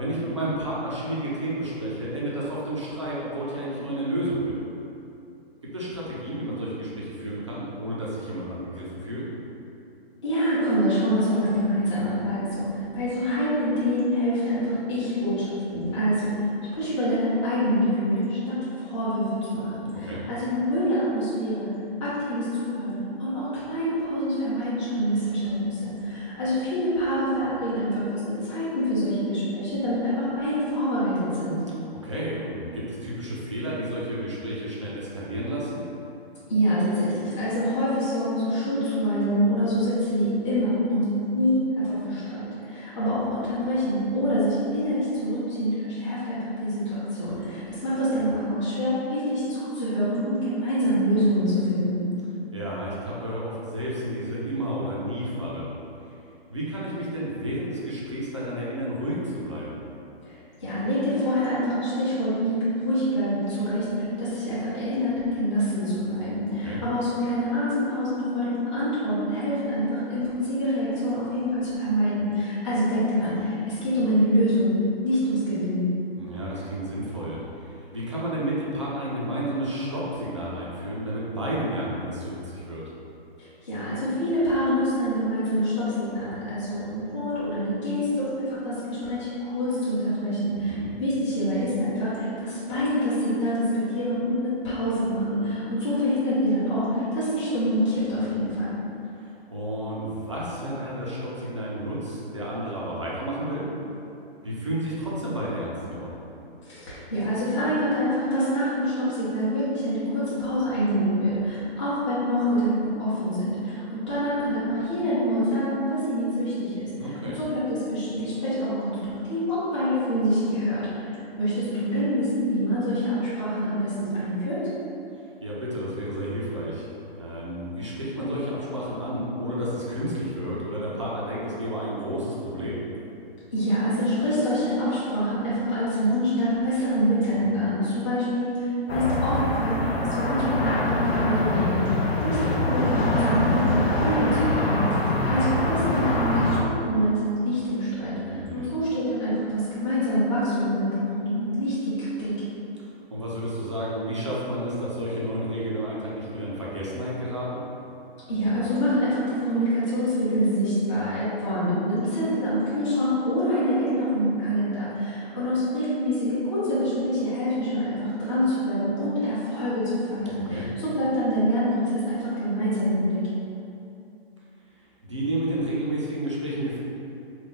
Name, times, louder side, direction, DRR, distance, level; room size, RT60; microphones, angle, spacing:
voice 1, 0.0-4.6 5.7-9.3 19.9-20.2 32.0-35.8 48.1-48.2 52.5-55.7 56.5-59.8 66.6-66.8 76.2-82.8 90.6-90.9 99.5-103.7 104.4-106.1 117.0-117.4 125.4-126.9 127.1-132.8 148.3-148.7 153.1-157.6 170.5-170.7 175.0-176.8, right 1 dB, 30° right, -6 dB, 0.5 m, -31 dB
voice 2, 10.2-16.3 16.8-19.2 19.5-21.7 22.0-31.6 36.5-46.8 47.2-52.0 60.3-60.4 60.6-74.7 75.0-75.8 83.6-98.7 106.6-116.9 117.3-119.0 119.2-124.6 133.5-139.9 140.2-141.8 142.2-142.4 142.6-152.3 158.3-173.2, equal, 30° left, -12 dB, 0.8 m, -26 dB
sound 1, 138.9-146.6, left 1 dB, 70° left, 0.8 m, -24 dB
3.7 x 2.3 x 4.0 m, 2.7 s
hypercardioid pair, 175°, 31 cm